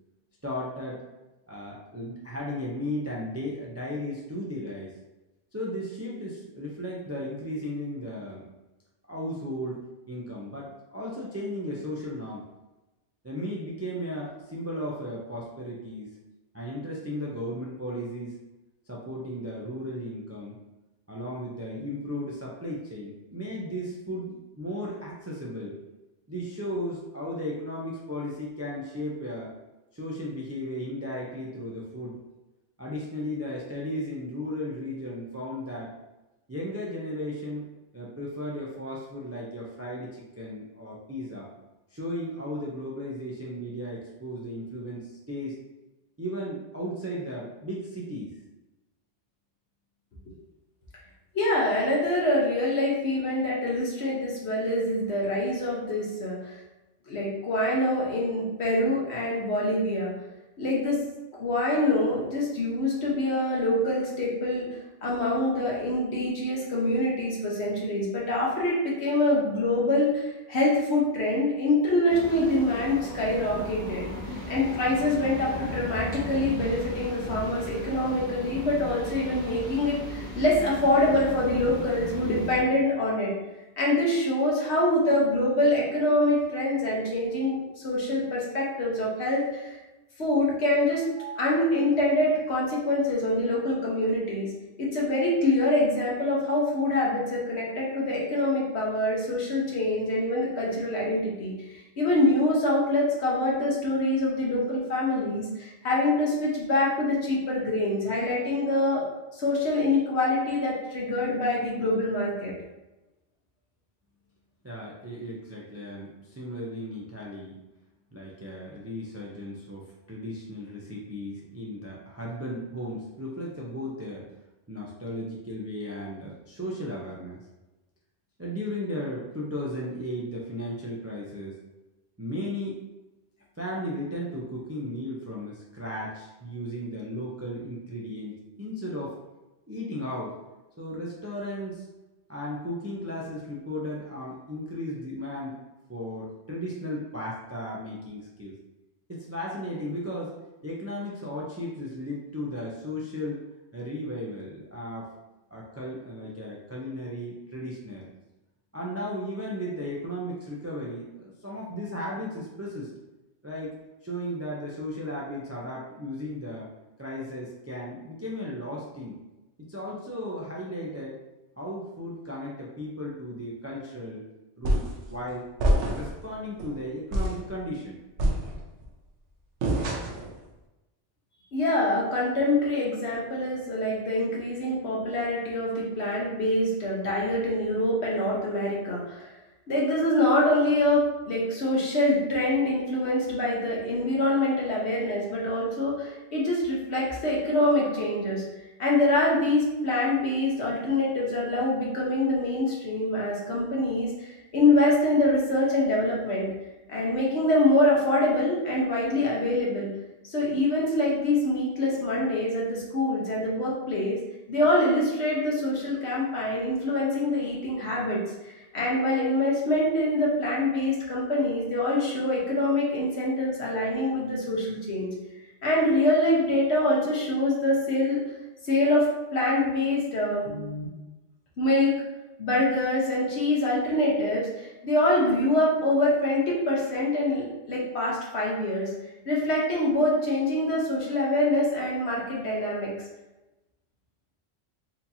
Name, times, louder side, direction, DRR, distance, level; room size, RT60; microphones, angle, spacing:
voice 1, 0.4-1.1 1.5-5.0 5.5-8.5 9.1-12.5 13.2-16.1 16.5-18.4 18.9-20.6 21.1-25.8 26.3-29.5 29.9-32.2 32.8-35.9 36.5-37.7 37.9-41.5 41.9-45.6 46.2-48.3 114.6-117.6 118.1-124.3 124.7-127.5 128.4-131.6 132.2-132.8 133.6-139.2 139.7-140.4 140.8-141.9 142.3-145.6 145.9-148.5 149.1-150.4 150.6-153.4 153.7-155.1 155.5-158.1 158.7-162.9 163.4-166.7 167.0-169.2 169.7-171.2 171.6-174.2 174.6-175.5 175.8-178.0, equal, 25° right, -4 dB, 0.3 m, -35 dB
voice 2, 51.3-56.6 57.1-60.1 60.6-61.0 61.4-64.7 65.0-74.1 74.5-83.3 83.8-87.6 87.8-89.8 90.2-94.5 94.8-101.5 102.0-109.1 109.3-112.5 181.5-189.3 189.7-198.4 198.8-206.5 206.9-209.9 210.3-214.2 214.5-225.1 225.6-228.2 228.6-230.9 231.6-231.9 232.4-238.9 239.3-242.9, left 1 dB, 65° left, -4 dB, 1.2 m, -25 dB
sound 1, 72.1-82.6, left 2 dB, 5° left, 1.2 m, -37 dB
sound 2, 174.6-175.0 175.6-176.2 176.6-176.7 177.1-177.5 178.2-178.9 179.6-180.3, equal, 80° right, 1.0 m, -26 dB
4.3 x 2.8 x 2.7 m, 1.0 s
omnidirectional pair, 1.2 m